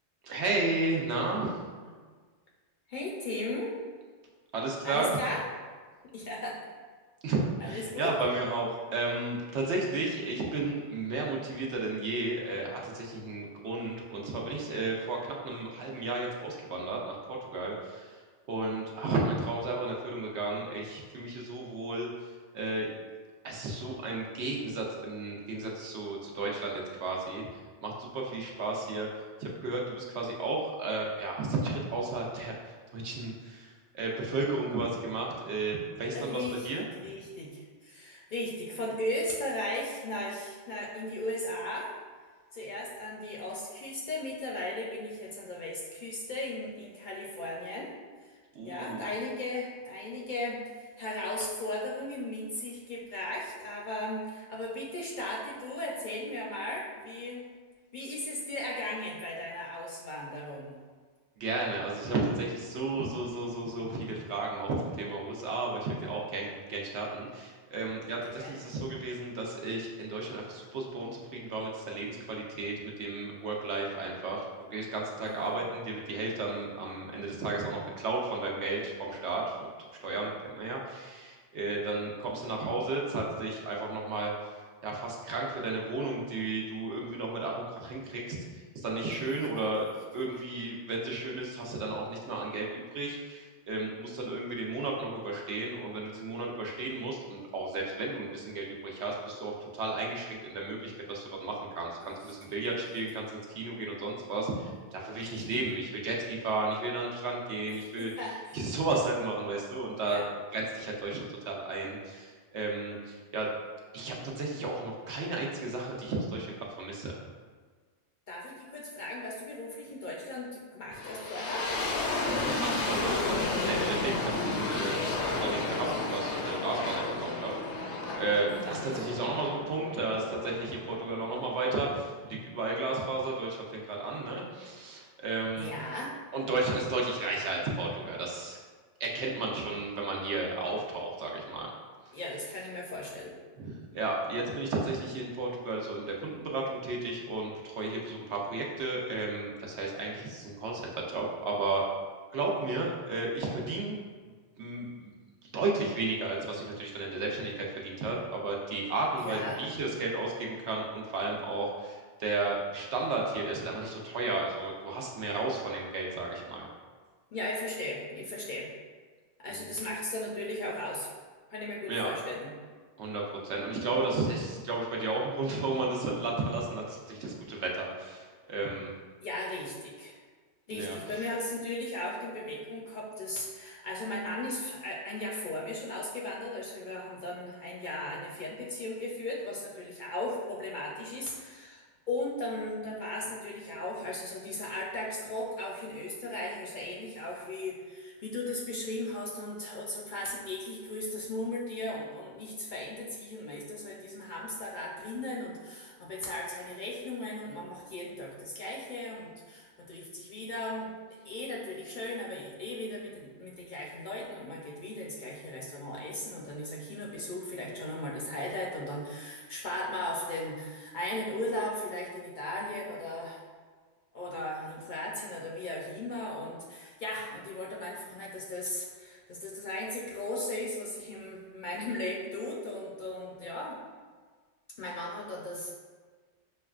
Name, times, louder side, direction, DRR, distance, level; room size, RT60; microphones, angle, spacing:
voice 1, 0.2-1.6 4.5-5.2 7.2-18.2 18.5-22.9 23.4-27.5 27.8-29.1 29.4-36.9 48.5-49.1 61.4-72.7 73.0-108.1 108.5-110.2 110.5-113.5 113.9-117.1 122.3-135.7 136.3-138.6 139.0-141.7 143.6-151.9 152.3-154.0 154.6-155.1 155.4-166.7 169.5-169.7 171.9-172.1 173.0-178.9 180.7-181.2, right 3 dB, 80° right, -1 dB, 1.0 m, -33 dB
voice 2, 2.9-3.8 4.8-5.5 6.0-6.6 7.6-8.2 36.1-41.9 42.5-47.9 48.2-57.4 57.9-60.7 68.4-68.7 75.3-75.6 89.3-89.4 102.0-102.2 102.4-102.5 105.2-105.3 108.0-108.6 110.0-110.3 118.3-121.7 128.5-129.1 135.6-136.2 142.1-143.3 159.2-159.6 167.3-168.7 169.4-171.1 171.5-172.5 179.2-180.2 180.7-210.9 211.2-223.4 224.1-233.8 234.8-235.7, left 1 dB, 55° left, -3 dB, 0.6 m, -37 dB
sound 1, 120.9-131.9, left 3 dB, 90° left, 0.9 m, -32 dB
6.0 x 2.2 x 2.4 m, 1.5 s
omnidirectional pair, 1.2 m